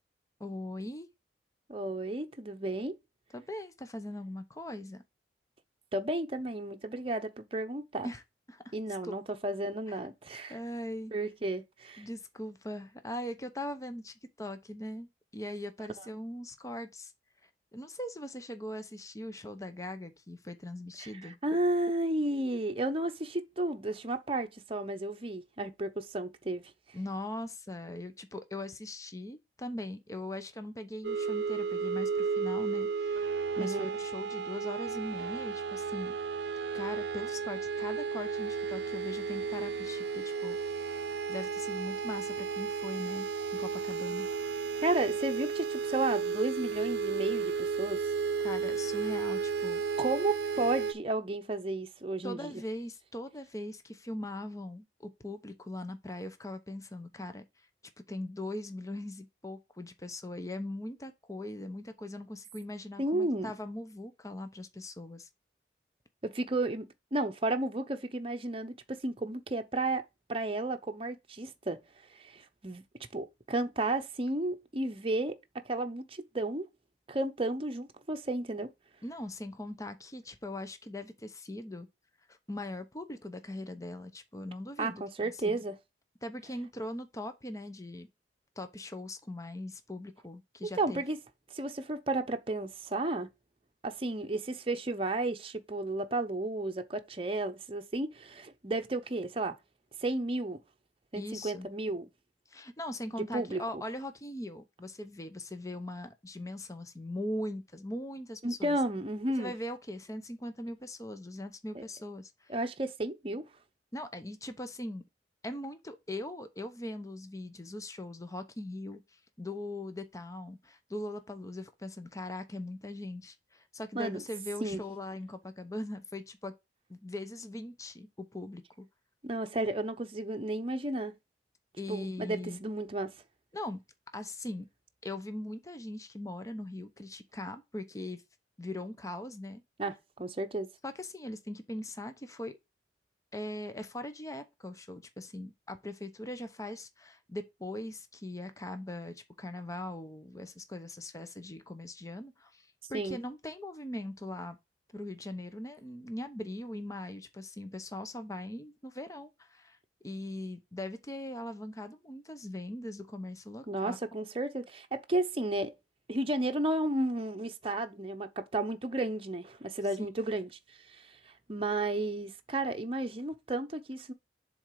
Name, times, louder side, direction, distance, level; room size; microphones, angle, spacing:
voice 1, 0.4-1.1 3.3-5.0 8.0-8.2 8.5-8.7 9.0-9.2 9.9-10.0 10.5-11.1 12.0-15.1 15.3-17.1 17.7-21.4 26.9-36.1 36.7-40.6 40.9-41.0 41.3-43.3 43.5-44.3 48.4-49.8 52.2-57.7 58.1-65.3 79.0-81.9 82.3-85.6 86.2-88.1 88.6-91.0 101.2-101.7 102.5-108.8 109.4-112.5 113.9-115.0 115.4-126.5 126.9-128.9 131.8-132.6 133.5-133.8 134.1-134.7 135.0-138.2 138.6-139.6 140.8-142.5 143.3-154.6 154.9-159.8 160.0-164.0 170.0-170.1, left 1 dB, 20° left, 0.8 m, -40 dB
voice 2, 1.7-2.9 5.9-8.1 8.7-10.6 11.1-12.1 21.0-26.7 33.6-33.9 44.8-48.0 50.0-52.5 63.0-63.5 66.2-70.0 70.3-71.8 72.1-72.8 73.1-75.4 75.6-76.7 77.1-78.7 84.8-85.7 90.8-91.2 91.5-93.3 93.8-99.6 100.0-100.6 101.1-102.1 103.3-103.8 108.4-109.5 111.7-111.8 112.5-113.4 123.9-124.2 124.6-124.8 129.2-131.2 131.9-133.1 139.8-140.7 152.9-153.2 163.7-165.7 166.1-170.5 171.5-174.1, right 2 dB, 30° right, 0.8 m, -33 dB
sound 1, 31.0-50.9, right 5 dB, 65° right, 0.6 m, -33 dB
7.1 x 3.9 x 4.8 m
head